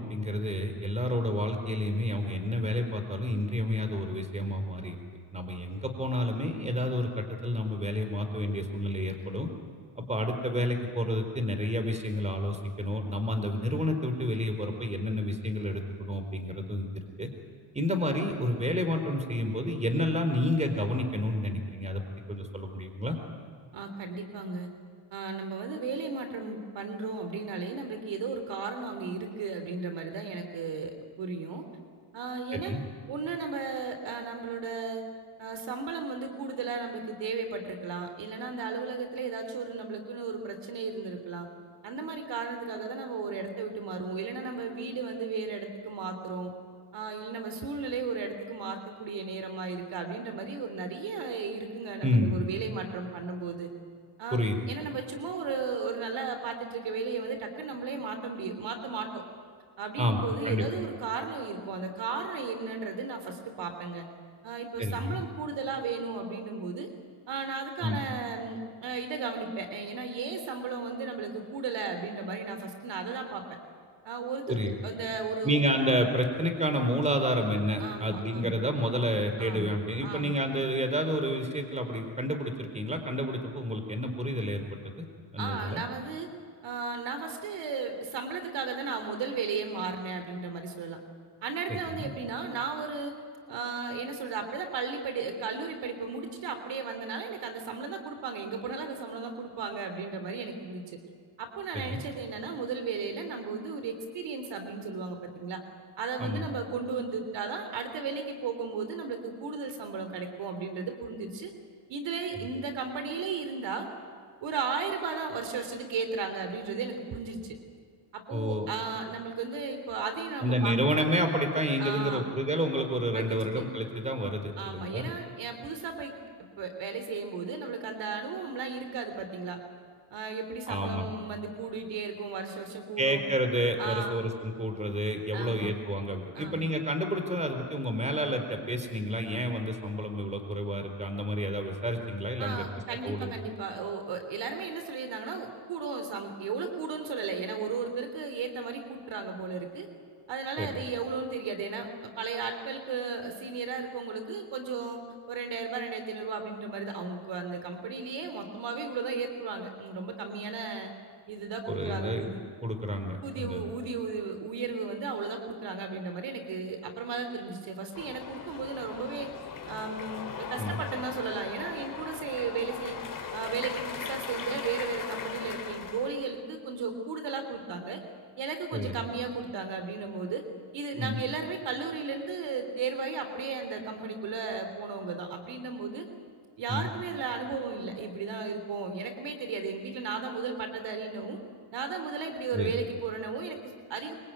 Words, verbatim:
அப்படிங்கிறது எல்லாரோட வாழ்க்கையிலயுமே அவங்க என்ன வேலை பார்த்தாலும் இன்றியமையாத ஒரு விஷயமா மாறி இருக்கு. நம்ம எங்க போனாலுமே ஏதாவது ஒரு கட்டத்தில் நம்ம வேலையை மாற்ற வேண்டிய சூழ்நிலை ஏற்படும். அப்ப அடுத்த வேலைக்கு போறதுக்கு நிறைய விஷயங்கள ஆலோசிக்கணும். நம்ம அந்த நிறுவனத்த விட்டு வெளிய போறப்ப என்னென்ன விஷயங்கள் எடுத்துக்கணும் அப்படிங்கிறதும் இருக்கு. இந்த மாரி ஒரு வேலை மாற்றம் செய்யும்போது என்னெல்லாம் நீங்க கவனிக்கணும்னு நினைக்கிறீங்க? அத பத்தி கொஞ்சம் சொல்ல முடியுங்களா? ஆ கண்டிப்பாங்க. ஆ நம்ம வந்து வேலை மாற்றம் பண்றோம் அப்டின்னாலே, நம்மளுக்கு ஏதோ ஒரு காரணம் அங்க இருக்கு அப்டின்ற மாரி தான் எனக்கு புரியும். ஆ ஏன்னா, சரி. ஒண்ணு நம்ம அ நம்மளோட அ சம்பளம் வந்து கூடுதலா நம்மளுக்கு தேவைப்பட்டிருக்கலாம். இல்லன்னா அந்த அலுவலகத்தில ஏதாச்சும் ஒரு நம்மளுக்குன்னு ஒரு பிரச்சனை இருந்திருக்கலாம். அந்த மாரி காரணத்துக்காக தான் நம்ம ஒரு இடத்த விட்டு மாறுவோம். இல்லன்னா நம்ம வீடு வந்து வேற இடத்துக்கு மாத்துறோம். ஆ இல்ல நம்ம சூழ்நிலை ஒரு இடத்துக்கு மாத்தக்கூடிய நேரமா இருக்கு அப்டின்ற மாரி ஒரு நெறைய இருக்குங்க. நம்ம இந்த ம். ஒரு வேலை மாற்றம் பண்ணும்போது. ஆ புரியுது. ஏன்னா நம்ம சும்மா ஒரு ஒரு நல்லா பார்த்துட்டு இருக்க வேலைய வந்து டக்குன்னு நம்மளே மாத்த முடியும் மாத்த மாட்டோம். ஆமா. அப்படின்னும்போது ஏதாவது கண்டிப்பா. ஒரு காரணம் இருக்கும். அந்த காரணம் என்னன்றது நான் ஃபர்ஸ்ட்டு பார்ப்பேங்க. அ இப்போ சரிங்க. சம்பளம் கூடுதலா வேணும் அப்படின்னும்போது, அ நான் அதுக்கான ம். அ இத கவனிப்பேன். அஹ் ஏன்னா ஏன் சம்பளம் வந்து நம்மளுக்கு கூடல அப்படின்ற மாரி நான் ஃபர்ஸ்ட்டு நான் அத தான் பார்ப்பேன். அ ஒரு புரியுது. அந்த ஒரு நீங்க அந்த பிரச்சனைக்கான மூலாதாரம் என்ன? ஆமா, ஆமா, அப்படிங்கிறத முதல்ல ஆமா, தேடுவேன் அப்படின்னு. இப்ப ஆமா. நீங்க அந்த ஏதாவது ஒரு விஷயத்துல அப்படி கண்டுபிடிச்சிருக்கீங்களா? கண்டுபிடிச்சப்போ உங்களுக்கு என்ன புரிதல் ஏற்பட்டது? ஆ அந்த இதுல? நான் வந்து ஆ நான் ஃபர்ஸ்ட்டு சம்பளத்துக்காக தான் நான் முதல் வேலையே மாறுனேன் அப்டின்ற மாரி சொல்லலாம். அந்நேரத்துல வந்து சரிங்க. எப்டின்னா, நான் ஒரு ஆ என்ன சொல்றது, அப்பதான் பள்ளி படி கல்லூரி படிப்ப முடிச்சுட்டு அப்படியே வந்தனால, எனக்கு அந்த சம்பளம் தான் குடுப்பாங்க. எங்க போனாலும் அந்த சம்பளம் தான் குடுப்பாங்க அப்டின்ற மாரி எனக்கு இருந்துச்சு. அப்போ நான் சரி. நெனச்சது என்னன்னா, முதல் வேலையில நம்ம வந்து ஒரு எக்ஸ்பீரியன்ஸ் அப்டின்னு சொல்லுவாங்க பார்த்தீங்களா? அத வந்து ஆமாங்க. நம்ம கொண்டு வந்துட்டா தான், அடுத்த வேலைக்கு போகும்போது நம்மளுக்கு கூடுதல் சம்பளம் கெடைக்கும் அப்டின்றது புரிஞ்சிருச்சு. இதுல சரி. இந்த கம்பெனியிலே இருந்தா ஒரு ரூ. ஆயிரம் தான் வருஷம் வருஷத்துக்கு ஏத்துறாங்க அப்படின்றது எனக்கு புரிஞ்சிருச்சு. அப்போ ஓ! ஆ நம்மளுக்கு வந்து இப்போ அதையும் நம்ம அந்த பார்க்கணும். நிறுவனமே அப்படித்தான் ஆ இயங்குதுங்கிற புரிதல் உங்களுக்கு ஒரு இரண்டு வந்துருச்சு. வருடம் கழிச்சு தான் வருது. ஆமா. இல்லைங்களா? ஏன்னா, எ புதுசா போய் இப்ப வேலை செய்யும்போது நம்மளுக்கு அந்த அனுபவம்லாம் இருக்காது பார்த்தீங்களா? ஆ எப்படி ஆமா. சம்பளம் வந்து கூடிட்டே இருக்கும். வருஷம் வருஷம் கூடும். கேட்கறது, ஆ வருஷம் வருஷம் கூடுறது, எவ்வளோ ஆமா, ஏத்துவாங்க அப்படின்னு. இப்ப ஆமா. நீங்க கண்டுபிடிச்சத அத பத்தி உங்க மேலாளர்ட்ட பேசுனீங்களா? ஏன் வந்து சம்பளம் இவ்வளோ குறைவா இருக்கு? அந்த மாரி ஏதாவது விசாரிச்சீங்களா? ஆ இல்ல அங்க இருக்க சக கண்டிப்பா, ஊழியர்கள் கண்டிப்பா. ஓ ஒ எல்லாருமே என்ன சொல்லியிருந்தாங்கன்னா, கூடும் சம் எவ்வளோ கூடும்ன்னு சொல்லல. ஏன்னா ஒரு ஒருத்தருக்கு ஏத்த மாரி கூட்டுறாங்க போல இருக்கு. அதனால சரி. அது எவ்வளோன்னு தெரியாது. ஏன்னா பழைய ஆட்களுக்கு சீனியரா இருக்கவங்களுக்கு கொஞ்சம் ஒரு ரூ. இரண்டாயிரம் ரூ. இரண்டாயிரத்து ஐநூறு அப்படின்ற மாரி தான். அவங்க அந்த கம்பெனியிலேயே மொத்தமாவே இவ்வளோ தான் ஏத்துவாங்க. ம் ரொம்ப கம்மியான இதுதான் ஒரு குடுக்குறாங்க. இது ஊதி குடுக்குறாங்க. ஊதிய அந்த இது. ஊதிய உ உயர்வு வந்து அவ்வளோதான் குடுக்குறாங்க அப்படின்ற மாரி எனக்கு அப்புறமா தான் தெரிஞ்சுச்சு. ஃபர்ஸ்ட்டு எனக்கு குடுக்கும்போது நான் ரொம்பவே அம் ம். கஷ்டப்பட்டேன்னு தான் சொல்லலாம். ஏன்னா என் கூட சே வேலை செய் அ வேலைக்கு புதுசா சேர்ந்த வேற வேற கம்பெனில இருக்க என் தோழிகளுக்கு கொஞ்சம் கூடுதலா குடுத்தாங்க. எனக்கு கொஞ்சம் புரியுது. கம்மியா குடுத்தாங்க அப்படின்னும்போது, இது நாங்க ம். எல்லாருமே கல்லூரியிலேருந்து தேர்வாகி அப்படியே அந்த கம்பெனிக்குள்ள போனவங்க தான். அப்படின்னும்போது ம். யாருக்குமே அதுல அனுபவம் இல்ல. இப்படிதான் இருக்கும். எனக்குமே தெரியாது. எங்க வீட்ல நான் தான் முதல் பட்டதாரின்னவும், நான் தான் முதல்ல இப்படி ஒரு புரியுது. வேலைக்கு போறேன்னவும் எனக்கு அறி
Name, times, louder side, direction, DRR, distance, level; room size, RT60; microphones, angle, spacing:
voice 1, 0.0-5.0 5.3-9.5 10.0-17.3 17.7-22.0 22.3-23.2 32.5-32.8 52.0-52.4 54.3-54.6 60.0-60.6 64.8-65.2 67.8-68.0 74.5-74.8 75.4-84.6 85.0-85.1 85.3-85.8 91.7-92.1 101.7-102.0 106.2-106.4 112.3-112.5 118.3-118.7 120.4-125.1 130.7-131.1 133.0-142.6 142.9-143.3 150.6-150.8 161.7-162.2 162.6-163.7 170.6-170.8 178.7-178.9 181.0-181.2 186.7-186.9 192.5-192.7, equal, 15° right, 7 dB, 4.4 m, -30 dB
voice 2, 23.7-24.7 25.1-31.6 32.1-32.7 33.1-35.0 35.4-41.5 41.8-46.5 46.9-53.7 54.2-59.2 59.8-64.1 64.4-66.9 67.3-73.6 74.1-74.6 74.8-75.6 77.8-78.6 79.4-79.8 80.0-80.3 85.4-86.3 86.6-91.0 91.4-93.1 93.5-101.0 101.4-105.6 106.0-111.5 111.9-113.9 114.4-117.6 118.1-120.8 121.8-122.2 123.1-123.6 124.6-129.6 130.1-133.2 133.8-134.2 135.3-135.7 136.3-136.7 142.4-149.9 150.3-155.0 155.3-160.9 161.3-162.4 163.2-169.3 169.7-173.0 173.3-178.0 178.4-180.4 180.7-186.1 186.6-191.4 191.7-194.1, right 5 dB, 65° right, 8 dB, 3.5 m, -35 dB
sound 1, 167.9-176.3, left 6 dB, 45° left, 2.9 m, -39 dB
25.0 x 24.0 x 9.3 m, 2.1 s
cardioid pair, 100°, 46 cm